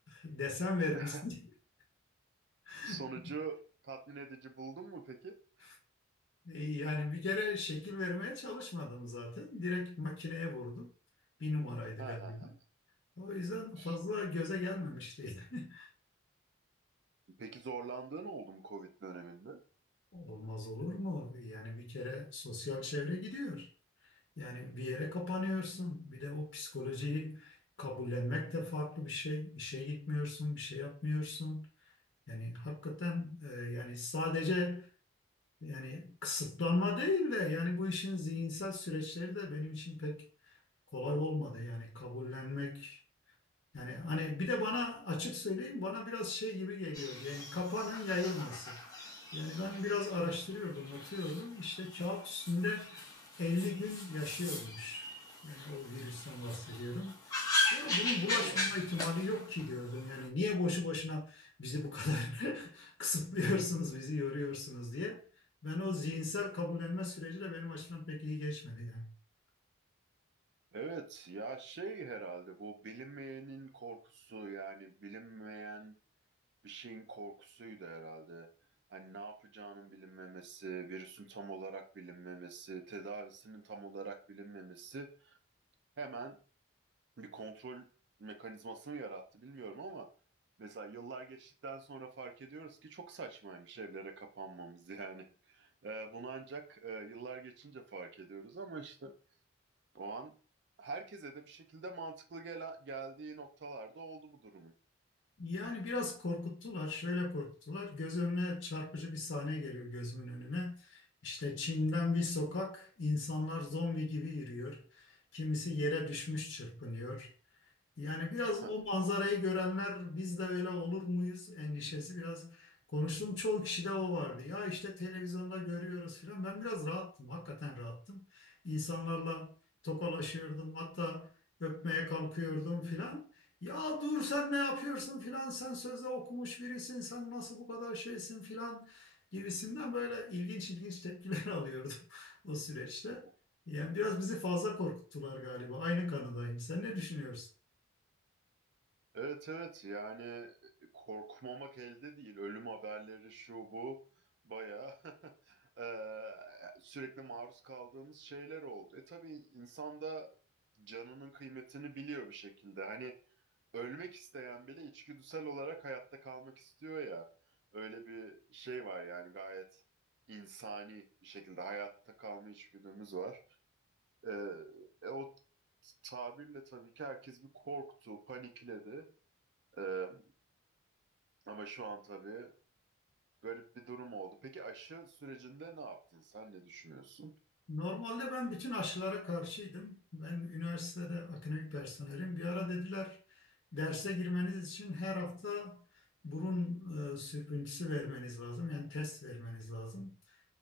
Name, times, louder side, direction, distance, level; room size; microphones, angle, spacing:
voice 1, 0.1-1.5 2.7-3.3 6.4-10.9 11.4-12.5 13.2-15.9 20.1-23.7 24.4-31.7 32.3-34.9 35.6-40.2 40.9-43.0 43.7-48.8 49.3-53.0 53.4-55.1 55.4-65.2 65.6-69.1 105.4-115.0 115.3-117.3 118.0-129.5 129.8-131.3 131.6-133.2 133.6-143.2 143.7-147.5 187.7-193.2 193.7-195.8 196.2-200.1, left 2 dB, 60° left, 0.7 m, -37 dB
voice 2, 2.8-5.7 12.0-12.5 13.8-14.0 17.4-19.6 58.3-58.7 70.7-76.0 76.6-78.5 78.9-85.4 86.0-86.4 87.2-87.9 88.2-90.1 90.6-99.1 99.9-100.3 100.8-104.7 118.6-118.7 143.1-143.2 149.1-154.0 154.4-160.3 160.8-163.2 163.7-167.3 167.7-169.8 170.3-173.4 174.2-175.3 175.8-179.1 179.7-180.3 181.5-182.5 183.4-187.3, right 4 dB, 60° right, 0.4 m, -45 dB
sound 1, 46.9-60.3, left 2 dB, 20° left, 0.6 m, -39 dB
3.3 x 2.7 x 2.4 m
head